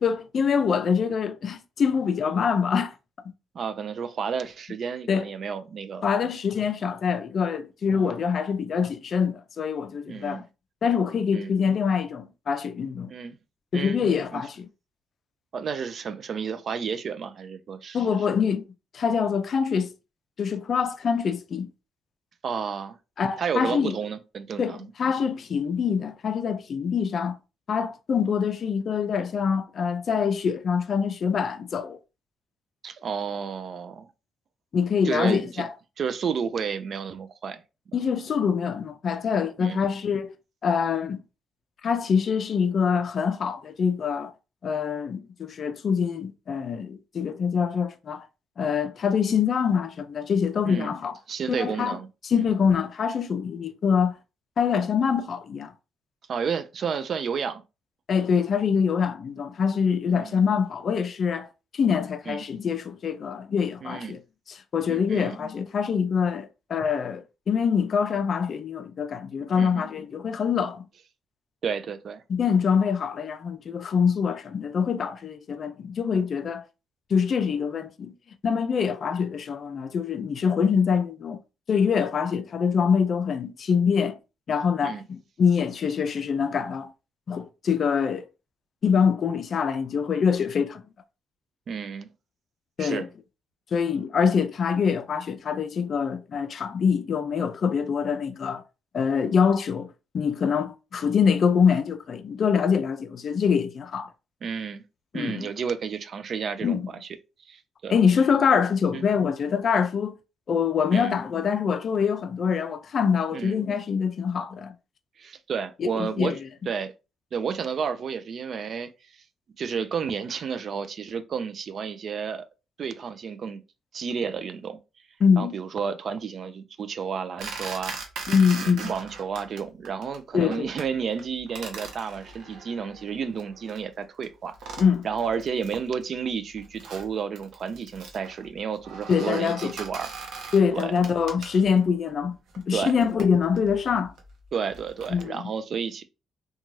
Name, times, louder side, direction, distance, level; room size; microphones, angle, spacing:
voice 1, 0.0-2.9 5.1-5.3 6.0-10.5 10.8-13.1 13.7-14.7 17.9-18.6 18.9-19.9 20.4-21.7 23.2-24.0 24.6-27.4 27.7-32.0 34.7-35.7 37.9-40.3 40.6-41.2 41.8-44.3 44.6-48.2 48.6-51.2 51.5-52.0 52.2-54.1 54.6-55.7 58.1-61.5 61.7-64.2 64.5-70.8 72.3-76.6 77.1-78.1 78.4-81.4 81.7-84.2 84.5-86.9 87.3-88.2 88.8-90.8 92.8-93.1 93.7-98.6 98.9-104.1 105.1-105.5 106.6-106.9 107.9-110.2 110.5-114.8 115.8-116.4 125.2-125.6 128.3-128.9 130.3-130.7 134.8-135.1 139.1-139.7 140.5-144.1 145.1-145.5, left 6 dB, 50° left, 0.4 m, -24 dB
voice 2, 3.5-6.0 7.9-8.2 10.1-10.4 11.3-11.5 13.1-13.4 13.7-14.0 14.3-14.4 15.5-18.5 22.4-23.0 23.4-24.9 32.8-34.1 35.0-35.6 36.0-37.6 39.6-39.8 50.6-51.0 51.3-52.5 56.3-57.6 60.1-60.4 62.3-62.4 63.8-64.2 64.9-65.4 69.5-69.9 71.6-72.2 84.8-85.0 91.7-92.1 92.8-93.1 104.4-104.8 105.1-107.1 107.5-107.9 108.9-109.0 110.9-111.2 113.3-113.6 115.2-116.3 116.7-116.9 117.3-118.9 119.6-122.5 122.8-123.6 123.9-124.8 125.4-127.9 128.2-128.4 128.6-134.6 135.0-140.1 140.7-140.9 142.7-142.9 144.5-146.0, right 6 dB, 55° right, 0.3 m, -31 dB
sound 1, 127.4-129.6 129.9-130.2 130.5-130.9 131.2-133.8 134.2-134.3 134.5-135.9 136.3-141.9 142.5-145.3, right 4 dB, 80° right, 0.7 m, -40 dB
2.6 x 2.2 x 3.0 m
cardioid pair, 90°, 0 cm